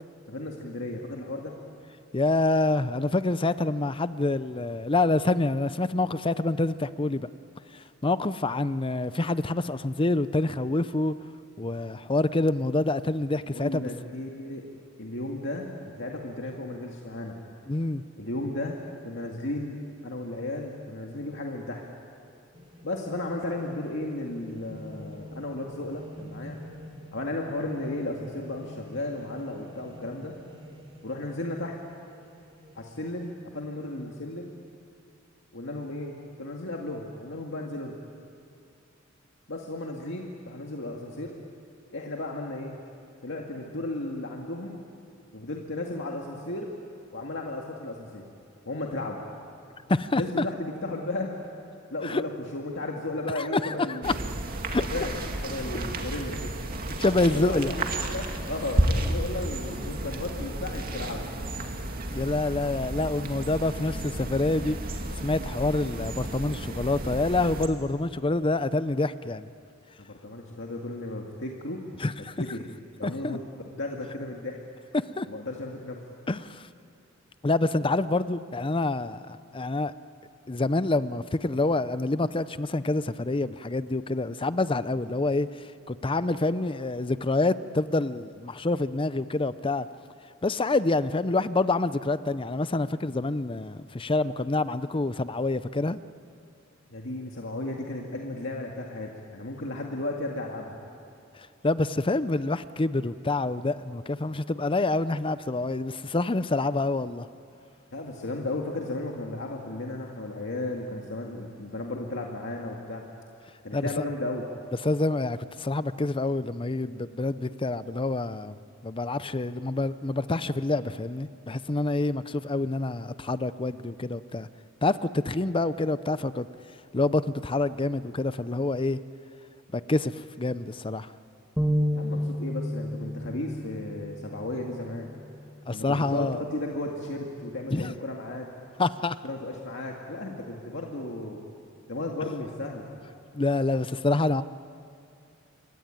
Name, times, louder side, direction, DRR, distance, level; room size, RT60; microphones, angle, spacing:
voice 1, 0.3-1.5 13.5-14.6 15.0-17.4 18.2-18.8 19.0-19.8 20.0-21.8 22.8-26.6 27.1-30.3 31.0-31.7 32.8-34.5 35.5-37.9 39.5-41.3 41.9-42.8 43.2-44.8 45.3-46.7 47.1-48.2 48.6-49.2 50.2-51.4 51.9-54.3 54.9-56.5 57.4-61.3 70.0-71.8 72.4-72.7 73.0-73.4 73.8-74.6 75.3-76.0 96.9-100.7 107.9-113.0 113.6-114.5 131.9-135.1 135.7-138.5 139.2-141.4 141.9-142.8, left 2 dB, 65° left, 0 dB, 2.1 m, -34 dB
voice 2, 2.1-7.3 7.7-11.1 11.6-13.8 17.7-18.0 49.9-50.5 52.0-52.2 53.4-54.1 54.7-54.8 57.0-57.7 62.1-64.8 65.2-69.5 72.0-72.4 73.0-73.4 74.9-75.3 76.3-76.7 77.4-79.9 80.5-89.9 90.4-96.0 101.3-107.3 113.7-113.8 114.8-124.5 124.8-126.5 126.9-129.0 129.7-131.1 135.7-136.4 137.7-137.9 138.8-139.2 143.3-144.4, left 2 dB, 25° left, 14 dB, 0.6 m, -27 dB
sound 1, 22.5-33.3, equal, 25° right, 3.4 m, -47 dB
sound 2, 54.0-67.7, right 1 dB, 45° right, 2.3 m, -32 dB
sound 3, 131.6-137.8, equal, 5° right, 1.4 m, -33 dB
27.5 x 23.5 x 9.0 m, 2.6 s
head